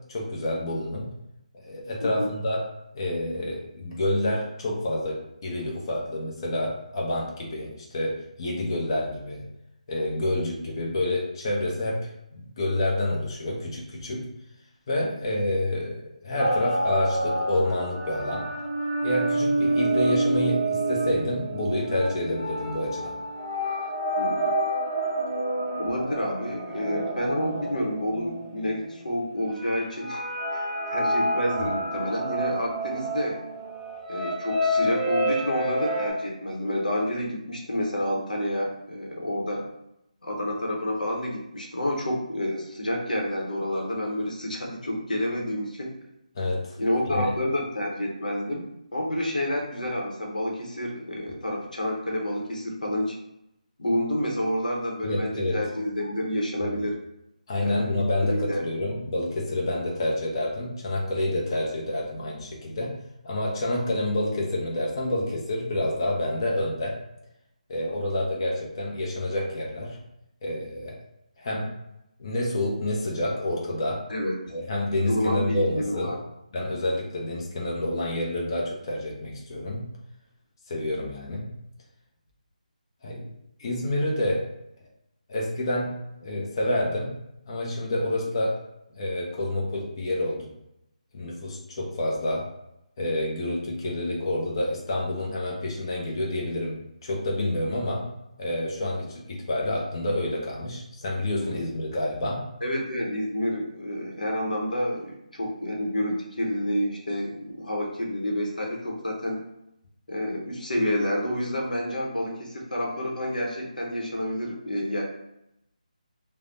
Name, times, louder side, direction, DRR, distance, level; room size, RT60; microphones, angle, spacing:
voice 1, 0.1-1.1 1.7-2.6 2.9-9.4 9.9-12.0 12.3-14.2 14.9-18.4 19.0-23.2 46.3-46.8 47.1-47.3 55.0-55.6 56.6-56.8 57.5-62.9 63.2-67.0 67.7-70.0 70.4-70.9 71.4-71.7 72.2-74.0 74.5-76.1 76.5-79.8 80.7-81.4 83.0-83.2 83.6-84.4 85.3-85.9 86.2-87.1 87.5-88.5 88.9-90.5 91.1-92.4 93.0-98.0 98.4-102.4, left 1 dB, 35° left, -3 dB, 0.6 m, -28 dB
voice 2, 2.0-2.3 24.2-24.5 25.8-30.2 30.5-33.4 34.1-39.7 40.2-45.9 46.8-53.2 53.8-57.0 57.6-58.7 74.1-74.4 75.1-76.2 101.4-101.6 102.6-109.4 110.1-115.0, left 1 dB, 90° left, -1 dB, 0.8 m, -29 dB
sound 1, 16.4-28.9 29.6-36.1, right 1 dB, 15° right, 1.0 m, -28 dB
3.1 x 2.1 x 2.6 m, 0.83 s
figure-of-eight pair, 165°, 4 cm